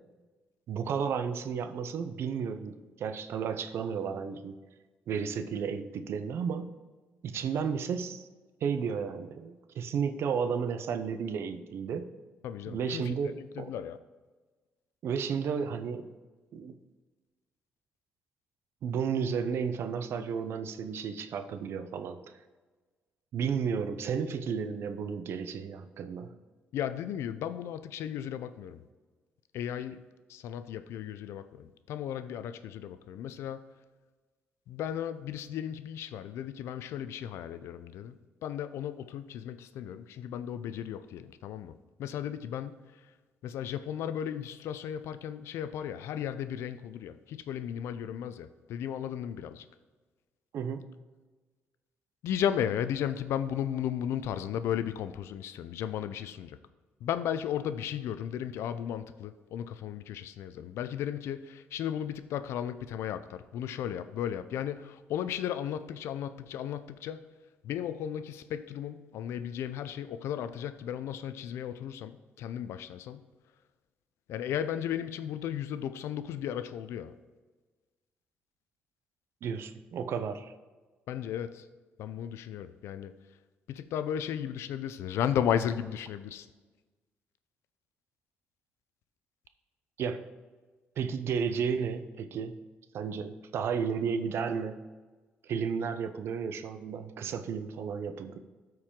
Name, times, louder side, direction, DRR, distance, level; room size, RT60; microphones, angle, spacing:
voice 1, 0.7-4.6 5.1-6.7 7.2-8.2 8.6-12.1 12.7-13.8 15.0-16.1 16.5-16.8 18.8-22.2 23.3-26.3 50.5-50.9 79.4-80.5 90.0-90.3 91.0-92.6 92.9-94.8 95.4-98.4, right 6 dB, 65° right, 10 dB, 0.7 m, -33 dB
voice 2, 12.4-14.0 26.7-28.8 29.5-30.0 30.3-33.6 34.7-38.2 38.4-42.8 43.4-49.7 52.2-56.6 57.0-67.2 67.6-73.2 74.3-77.1 81.1-81.6 82.0-83.1 83.7-86.5, left 9 dB, 80° left, 12 dB, 0.5 m, -35 dB
13.0 x 4.7 x 3.7 m, 1.3 s
cardioid pair, 85°, 4 cm